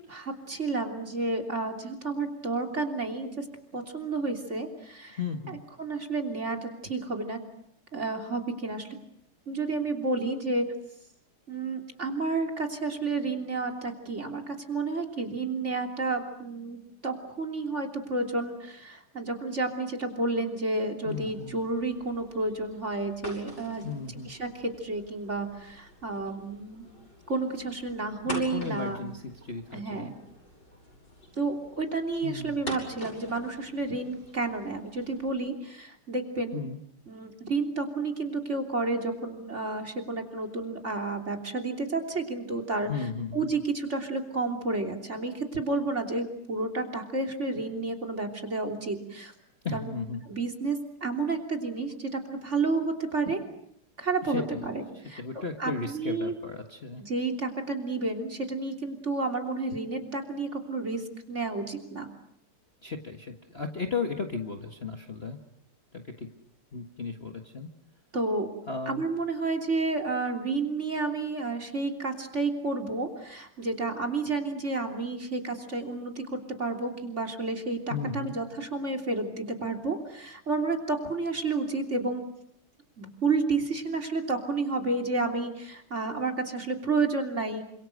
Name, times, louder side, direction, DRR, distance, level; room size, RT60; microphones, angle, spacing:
voice 1, 0.1-3.4 3.7-5.2 5.5-7.4 7.9-9.0 9.5-10.7 11.5-23.8 24.3-26.9 27.3-29.0 29.7-30.1 31.4-36.6 37.1-42.9 43.3-49.3 49.7-49.9 50.3-53.4 54.0-56.4 57.0-61.0 61.3-62.1 68.1-68.5 68.9-82.2 83.0-87.6, right 3 dB, 30° right, 3 dB, 3.4 m, -31 dB
voice 2, 5.2-5.6 21.0-21.6 23.8-24.3 28.2-30.1 32.2-32.6 36.5-36.8 42.9-43.5 49.6-50.2 54.3-54.7 55.2-57.0 62.8-65.4 65.9-66.3 66.7-67.7 68.7-69.0 77.9-78.3, left 4 dB, 30° left, 3 dB, 1.7 m, -35 dB
sound 1, 21.1-35.3, left 1 dB, 50° left, 7.3 m, -46 dB
28.0 x 26.5 x 6.6 m, 0.74 s
omnidirectional pair, 2.4 m